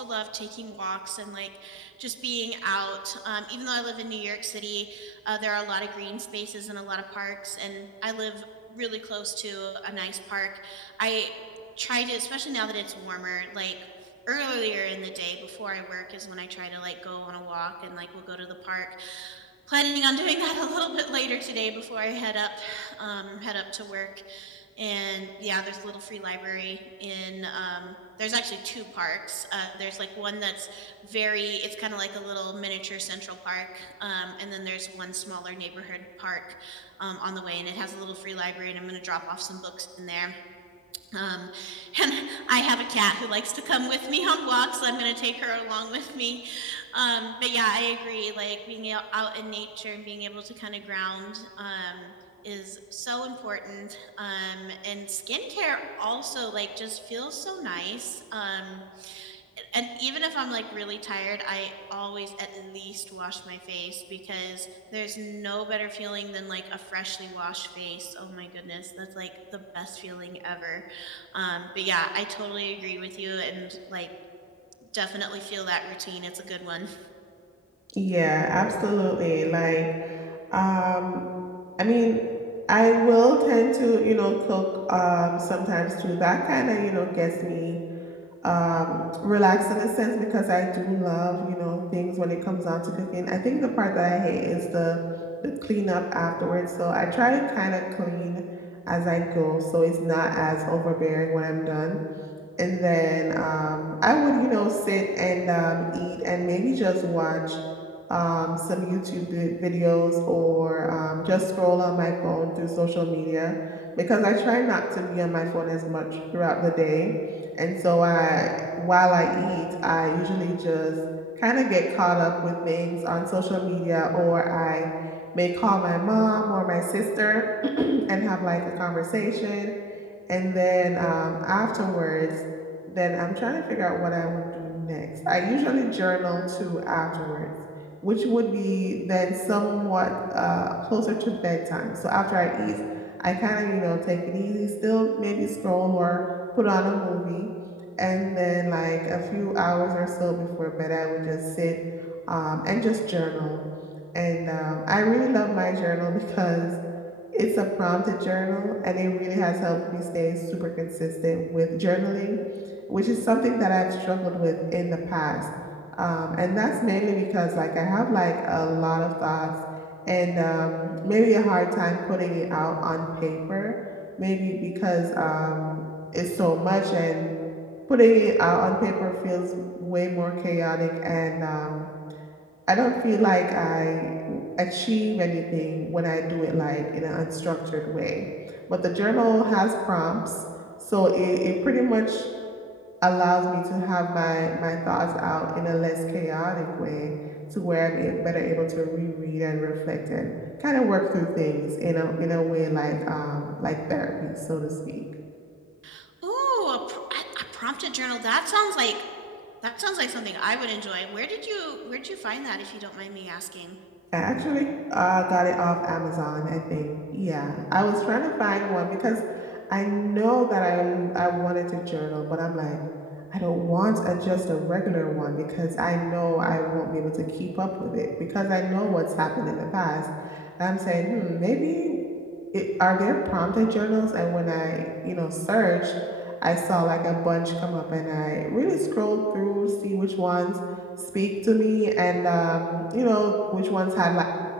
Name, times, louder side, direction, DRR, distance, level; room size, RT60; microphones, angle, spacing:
voice 1, 0.0-8.4 8.7-11.3 11.8-13.8 14.3-40.4 41.1-52.1 52.4-64.7 64.9-74.1 74.9-77.0 205.8-209.0 209.6-213.8, right 5 dB, 65° right, 7 dB, 1.5 m, -31 dB
voice 2, 78.0-81.2 81.8-82.2 82.7-87.8 88.4-95.0 95.4-98.4 98.9-102.0 102.6-107.6 108.1-113.5 114.0-117.1 117.6-121.0 121.4-124.9 125.3-129.7 130.3-132.4 132.9-137.5 138.0-142.8 143.2-146.2 146.6-147.5 148.0-151.8 152.3-153.6 154.1-156.7 157.3-162.4 162.9-165.4 166.0-169.5 170.1-173.7 174.2-175.8 176.1-177.3 177.9-179.5 179.8-181.9 182.7-190.2 190.9-192.3 193.0-197.1 197.6-200.3 200.6-205.0 214.1-222.8 223.3-227.1 227.4-232.0 232.5-240.6 241.1-244.2, right 1 dB, 15° right, 1 dB, 2.4 m, -24 dB
24.0 x 23.5 x 6.4 m, 2.5 s
head